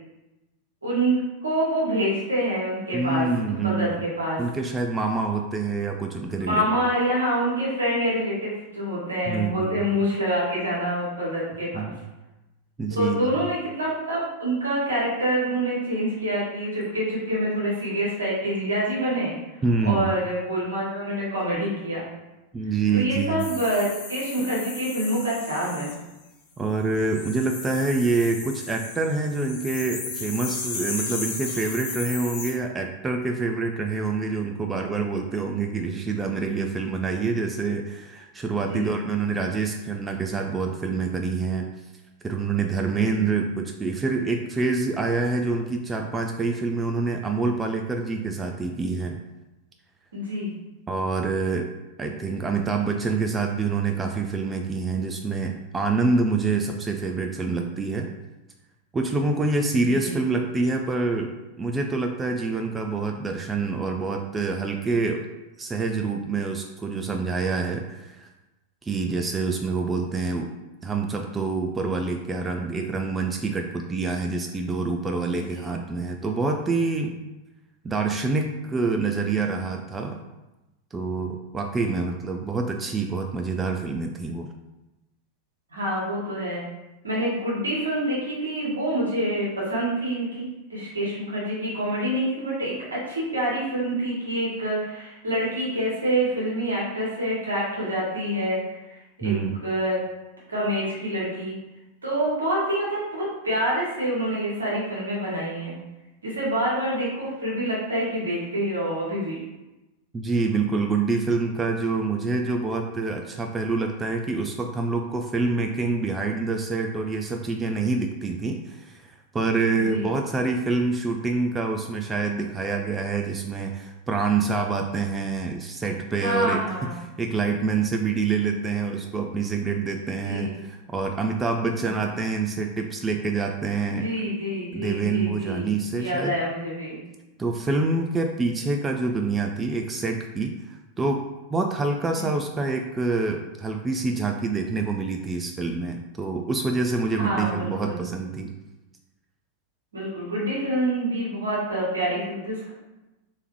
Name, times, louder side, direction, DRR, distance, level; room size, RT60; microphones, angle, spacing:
voice 1, 0.8-3.2 3.6-4.4 6.5-11.7 13.0-19.3 19.8-22.1 22.9-25.9 38.5-39.0 42.9-43.2 50.1-50.5 60.0-60.2 75.5-75.8 85.7-86.6 87.0-98.6 98.9-99.3 99.6-100.0 100.5-101.5 102.0-105.8 106.2-109.4 119.9-120.1 126.2-126.9 130.2-130.5 131.8-132.2 133.9-135.7 136.0-137.0 142.1-142.3 147.1-148.0 149.9-152.7, right 1 dB, 75° right, -6 dB, 1.4 m, -26 dB
voice 2, 2.9-4.0 4.4-6.9 9.3-9.8 11.7-12.0 12.8-13.2 19.6-20.1 22.5-23.4 26.6-41.7 42.2-49.2 50.9-51.7 52.0-58.1 58.9-65.2 65.6-68.3 68.8-70.5 70.8-77.1 77.8-80.2 80.9-84.5 99.2-99.5 110.1-126.6 127.0-134.1 134.7-136.4 137.4-148.5, right 4 dB, 15° right, 3 dB, 0.3 m, -26 dB
radio interfer, 23.4-26.0 27.0-32.5, left 4 dB, 50° left, 0.8 m, -35 dB
3.4 x 3.1 x 3.0 m, 1.0 s
figure-of-eight pair, 90°, 0 cm